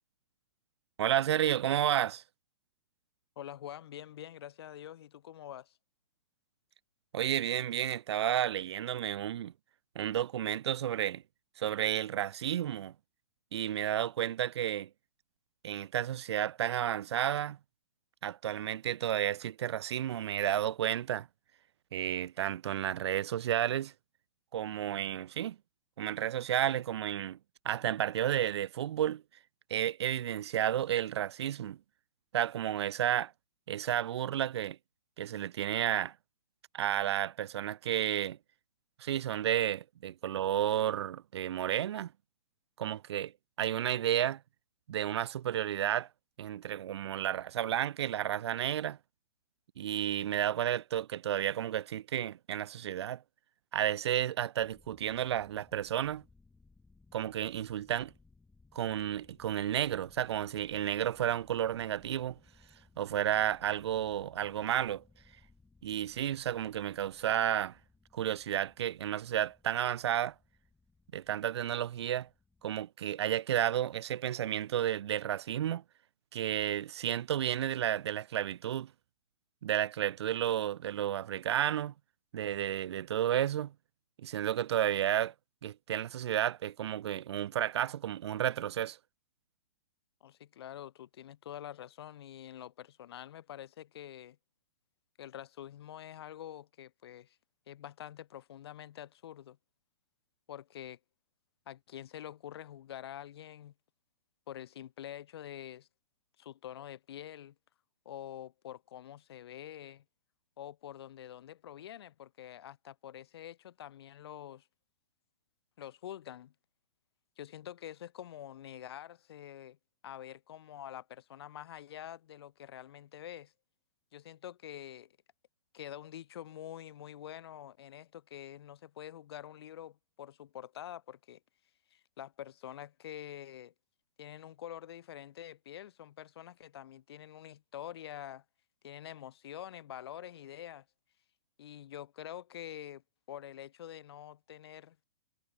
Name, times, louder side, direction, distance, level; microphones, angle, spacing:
voice 1, 1.0-2.2 7.1-9.5 10.0-11.2 11.6-12.9 13.5-14.9 15.6-17.6 18.2-21.3 21.9-23.9 24.5-25.6 26.0-27.4 27.6-29.2 29.7-31.8 32.3-33.3 33.7-34.8 35.2-36.1 36.7-38.4 39.0-42.1 42.8-43.3 43.6-44.4 44.9-46.1 46.4-49.0 49.8-53.2 53.7-56.2 57.1-58.1 58.7-62.4 63.0-65.0 65.8-67.8 68.1-70.3 71.1-72.3 72.6-75.8 76.3-78.9 79.6-81.9 82.3-83.7 84.2-85.3 85.6-89.0, right 11 dB, 65° right, 0.5 m, -32 dB
voice 2, 3.4-5.8 90.2-94.4 95.2-97.4 97.7-99.6 100.5-101.0 101.7-103.7 104.5-105.9 106.4-107.5 108.0-110.0 110.6-114.7 115.8-116.5 117.4-119.8 120.0-123.5 124.1-125.1 125.7-131.4 131.9-133.7 134.2-138.4 138.8-140.8 141.6-145.0, left 11 dB, 55° left, 1.2 m, -46 dB
sound 1, 54.6-72.8, left 3 dB, 5° left, 2.2 m, -64 dB
hypercardioid pair, 155°, 15 cm